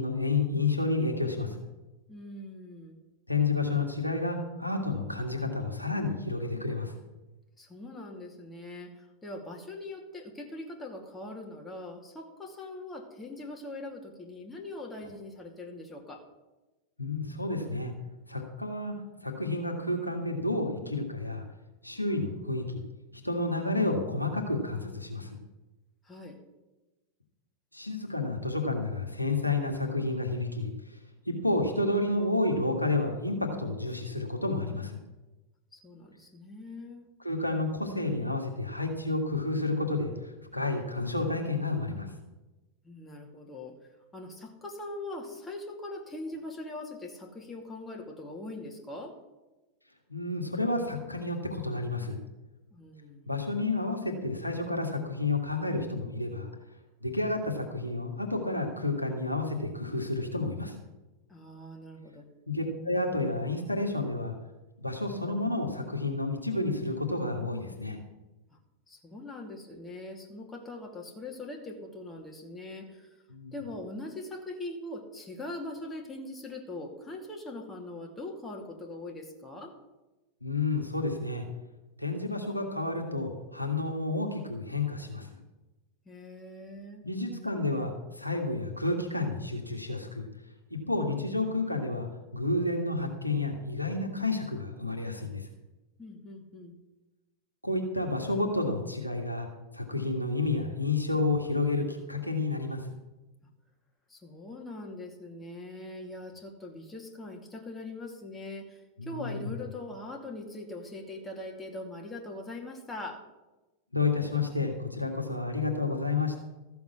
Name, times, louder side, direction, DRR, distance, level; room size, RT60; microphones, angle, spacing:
voice 1, 0.0-1.6 3.3-6.9 17.0-17.9 18.3-19.0 19.2-21.4 21.8-22.8 23.1-25.4 27.7-31.0 31.3-35.0 37.2-42.1 50.1-52.2 53.3-56.5 57.0-60.8 62.5-64.3 64.8-68.0 73.3-73.5 80.4-81.4 82.0-85.4 87.0-90.3 90.9-95.5 97.6-99.5 99.7-102.9 109.0-109.5 113.9-116.4, left 2 dB, 90° left, 2 dB, 1.8 m, -30 dB
voice 2, 2.1-3.0 7.6-16.3 26.0-26.4 35.7-37.1 42.8-49.2 52.7-53.3 61.3-62.3 68.9-73.2 73.5-79.7 86.1-87.0 96.0-96.8 103.4-103.5 104.1-113.3, left 2 dB, 15° left, 1 dB, 2.5 m, -42 dB
14.0 x 7.1 x 8.3 m, 1.1 s
figure-of-eight pair, 90°, 0 cm